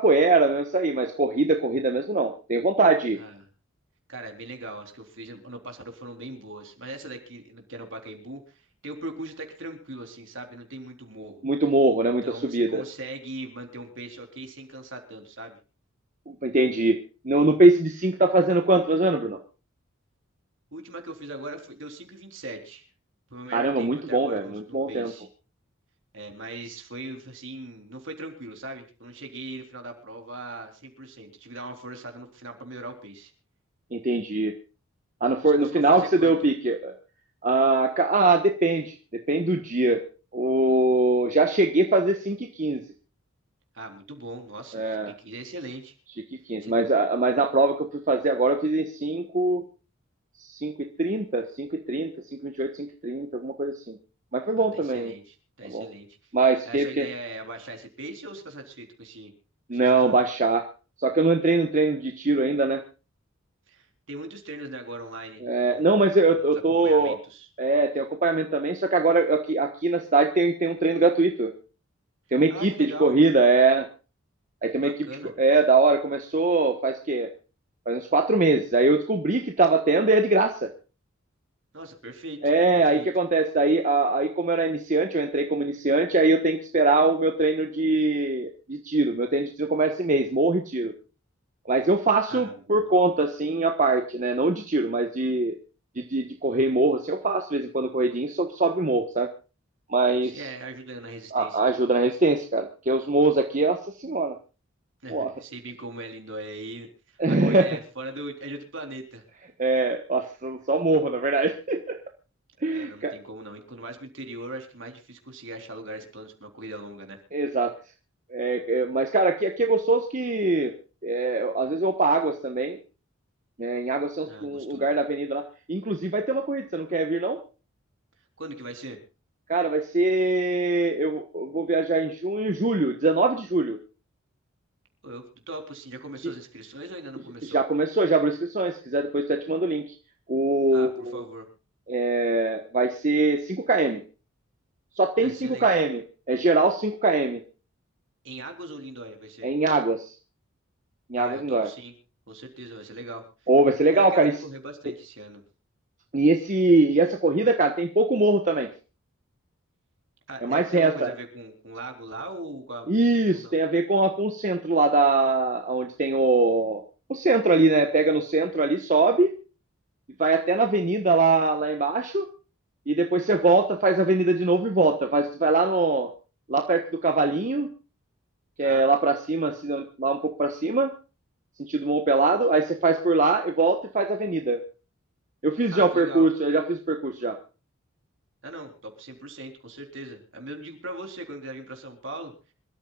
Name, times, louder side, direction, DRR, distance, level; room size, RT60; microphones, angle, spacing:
voice 1, 0.0-3.2 11.4-12.8 16.3-17.0 17.2-19.4 23.5-25.1 33.9-34.6 35.2-36.9 37.4-40.0 40.3-42.8 44.7-45.1 46.3-49.7 50.4-54.0 54.3-55.1 55.6-55.9 56.3-57.1 59.7-60.7 61.0-62.8 65.4-67.1 67.6-71.5 72.3-73.9 74.6-74.9 75.4-77.3 77.9-80.7 82.4-90.9 91.7-95.6 96.0-99.3 99.9-100.4 101.3-104.4 105.1-105.3 107.2-107.7 109.6-112.0 112.6-113.1 117.3-117.7 118.3-120.7 121.0-122.8 123.6-125.4 125.7-127.4 129.5-133.8 137.4-139.9 140.3-141.2 141.9-144.0 145.0-146.0 146.3-147.4 149.4-150.1 151.1-151.7 153.5-154.4 156.1-158.7 160.4-161.1 162.9-166.8 167.1-169.3 170.2-172.3 172.9-176.1 176.5-177.7 178.6-180.9 181.6-184.6 185.4-187.4, right 2 dB, 40° right, 5 dB, 1.3 m, -22 dB
voice 2, 4.1-11.4 12.2-15.6 20.7-22.9 23.3-25.3 26.1-33.3 35.5-36.3 43.7-45.9 46.6-46.7 54.6-56.1 56.7-59.3 59.7-60.2 63.7-66.4 66.8-67.5 72.5-73.1 74.8-75.3 81.7-82.4 82.7-83.1 92.3-92.9 100.2-101.6 105.0-109.2 112.7-117.2 124.2-124.9 128.4-129.0 135.0-137.6 140.7-141.5 145.2-145.7 148.2-149.5 151.2-151.9 152.3-153.2 153.9-155.4 160.3-162.9 163.3-163.6 178.6-178.9 185.7-186.3 188.4-192.3, right 2 dB, 65° right, 4 dB, 3.9 m, -39 dB
26.5 x 13.5 x 2.4 m, 0.32 s
head